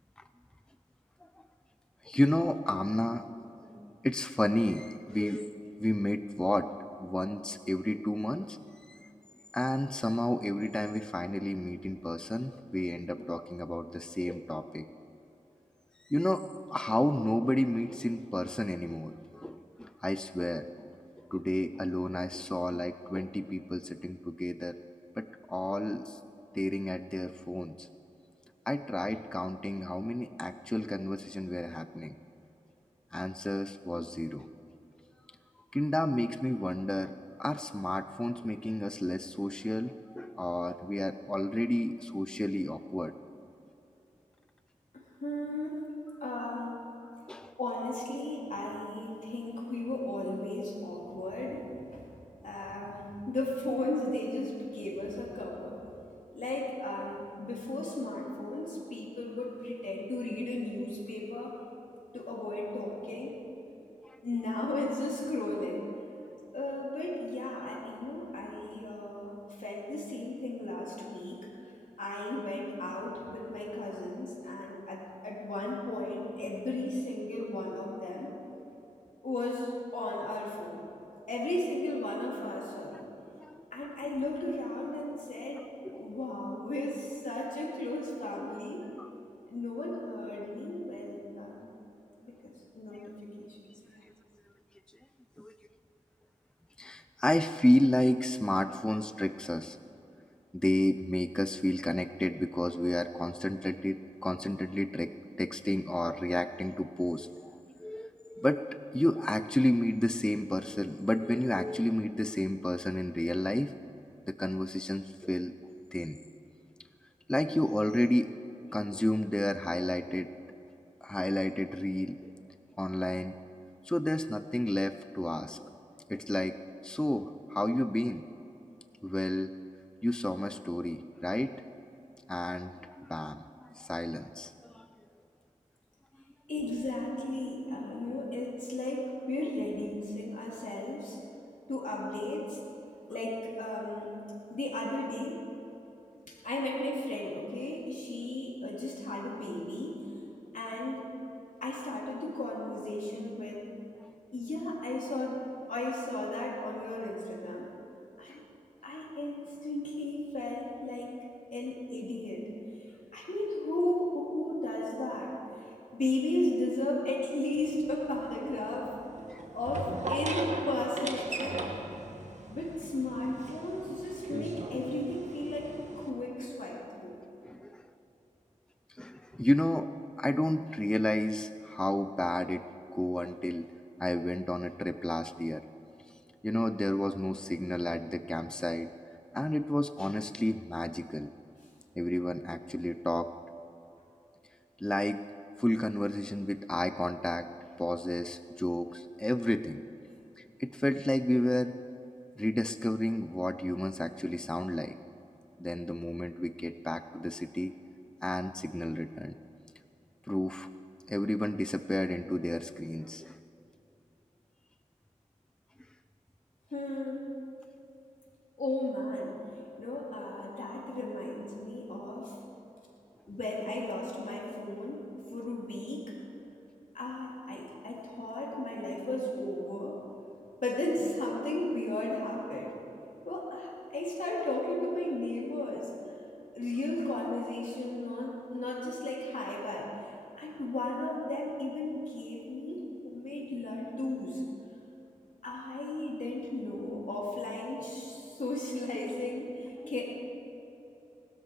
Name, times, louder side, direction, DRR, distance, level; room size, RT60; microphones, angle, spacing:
voice 1, 2.0-3.5 3.7-6.7 7.0-8.6 9.5-14.9 16.1-16.4 16.7-20.9 21.3-24.8 25.2-26.2 26.5-27.9 28.7-32.2 33.1-34.5 35.7-37.1 37.4-43.1 47.3-47.5 64.0-64.2 82.9-83.0 83.4-83.6 85.8-86.0 89.0-89.1 95.4-95.5 96.8-99.8 100.6-105.1 105.4-108.6 108.9-113.7 114.2-115.5 115.9-116.2 117.3-118.3 118.7-120.3 121.0-122.3 122.8-123.4 123.9-125.6 126.1-126.6 126.8-128.2 129.0-129.5 130.0-131.5 132.3-133.4 133.7-134.8 169.3-169.5 177.4-177.7 179.0-179.9 180.2-182.6 182.9-183.7 184.0-185.6 186.4-188.9 189.3-191.3 192.0-193.3 194.8-195.2 195.6-197.5 197.8-199.8 200.4-201.7 202.4-204.9 205.6-207.7 208.2-209.3 210.3-210.7 211.1-213.3 249.8-249.9, left 1 dB, 5° left, 10 dB, 0.5 m, -31 dB
voice 2, 44.9-45.8 46.2-46.8 47.6-52.1 52.4-55.9 56.3-61.5 62.1-63.4 64.2-65.8 66.5-71.4 72.0-78.3 79.2-80.8 81.3-83.1 83.7-85.6 86.0-88.8 89.5-91.7 92.3-93.6 136.5-141.2 141.7-142.6 143.1-144.1 144.5-145.4 146.3-150.0 150.5-151.1 151.6-153.6 154.3-155.4 155.7-157.7 158.2-158.4 158.8-161.1 161.5-162.4 163.1-165.3 165.6-168.9 169.5-171.9 172.5-177.1 216.7-217.3 218.6-219.3 219.8-222.4 223.3-225.0 225.3-226.1 226.9-230.0 230.6-232.7 233.3-235.9 236.5-244.4 245.4-250.0, left 1 dB, 75° left, -3 dB, 3.5 m, -35 dB
sound 1, 167.5-176.1, right 2 dB, 60° right, 1.6 m, -39 dB
19.5 x 13.0 x 4.8 m, 3.0 s
wide cardioid pair, 60°, 13 cm